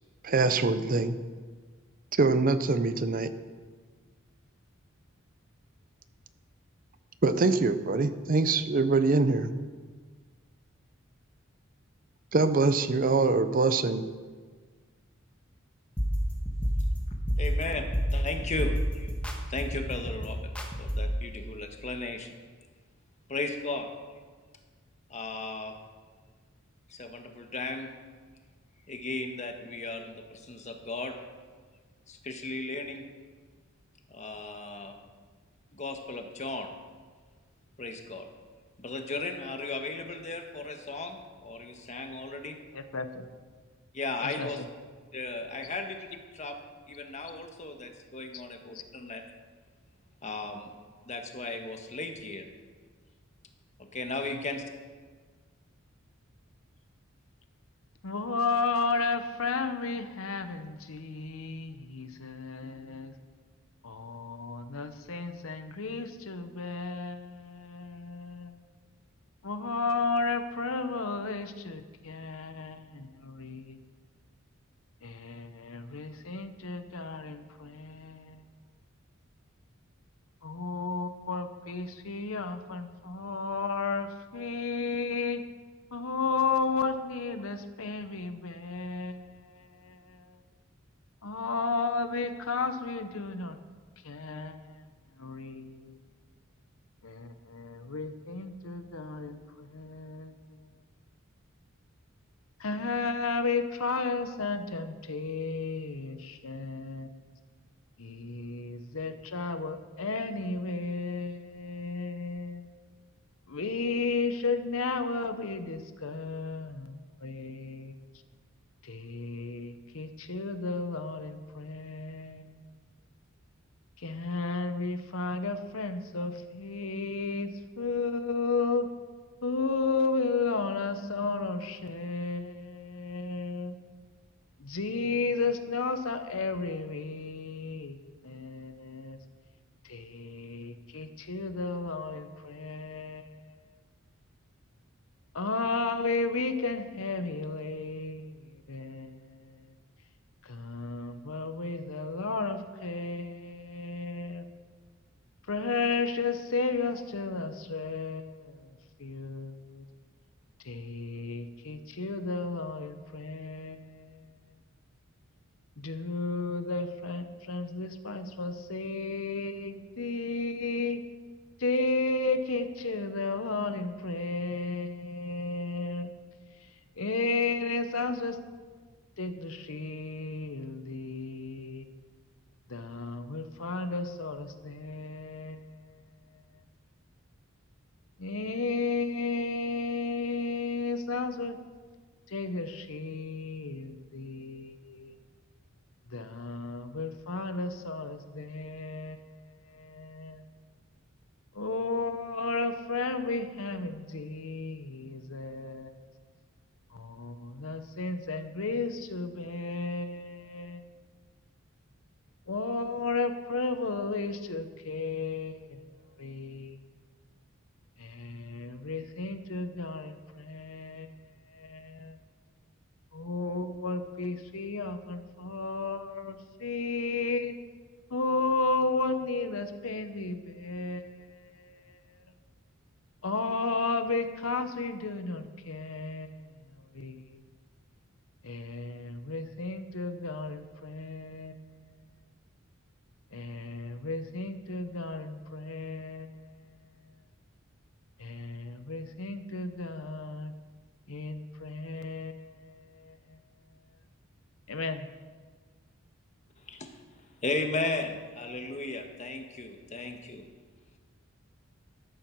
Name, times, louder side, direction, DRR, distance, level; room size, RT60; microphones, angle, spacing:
voice 1, 0.2-1.2 2.2-3.3 7.2-9.5 12.3-14.0, right 3 dB, 40° right, 11 dB, 0.7 m, -24 dB
sound 1, 16.0-21.2, equal, 5° left, 1.5 m, -30 dB
voice 2, 17.4-19.1 19.5-20.4 20.8-22.3 23.3-23.9 25.1-25.8 26.9-27.9 28.9-31.2 32.1-33.0 34.1-35.0 35.7-36.7 37.8-38.3 38.8-42.6 43.9-44.6 45.1-46.6 46.9-49.2 50.2-50.7 51.1-52.5 53.8-54.6 256.7-256.9 257.4-260.5, left 2 dB, 35° left, 5 dB, 1.3 m, -36 dB
voice 3, 42.7-43.3 44.2-44.7 54.2-54.4 58.0-63.1 63.8-68.5 69.4-73.8 75.0-78.4 80.4-85.4 85.9-90.4 91.2-93.6 94.0-94.8 95.2-96.0 97.0-100.3 102.6-107.1 108.0-112.6 113.5-117.9 118.8-122.6 124.0-128.9 129.4-133.8 134.6-138.0 138.2-139.2 139.8-143.4 145.3-149.7 150.4-154.5 155.5-158.7 159.0-159.9 160.6-164.3 165.8-171.0 171.6-176.1 177.0-178.4 179.2-181.9 182.7-185.9 188.2-191.6 192.3-195.2 196.1-199.3 199.7-200.4 201.5-206.0 206.9-210.8 212.5-215.8 216.2-216.8 218.0-221.1 221.5-222.2 223.1-227.6 228.1-232.0 233.2-236.5 236.9-237.4 238.4-241.9 243.3-246.8 248.2-250.5 251.1-253.4 254.7-255.1, left 4 dB, 85° left, 10 dB, 0.9 m, -33 dB
13.5 x 13.0 x 4.6 m, 1.5 s
head